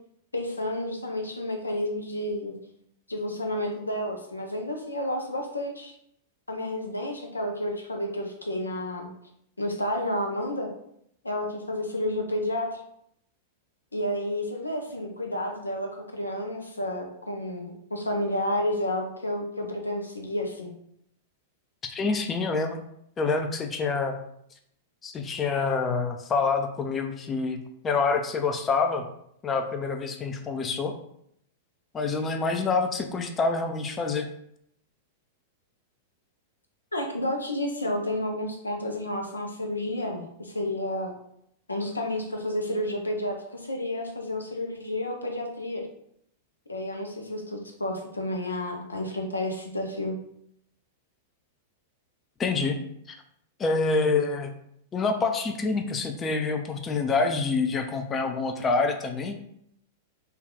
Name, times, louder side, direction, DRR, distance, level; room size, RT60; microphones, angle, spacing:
voice 1, 0.3-2.5 3.1-5.9 6.5-9.1 9.6-10.7 11.2-12.8 13.9-20.7 36.9-41.1 41.7-45.8 46.7-50.2, left 1 dB, 90° left, 2 dB, 0.6 m, -31 dB
voice 2, 21.9-22.8 23.2-24.2 25.0-27.6 27.8-29.1 29.4-30.9 31.9-34.3 52.4-53.2 53.6-54.5 54.9-59.4, left 4 dB, 25° left, 6 dB, 0.5 m, -27 dB
2.8 x 2.3 x 3.7 m, 0.72 s
figure-of-eight pair, 100°, 0 cm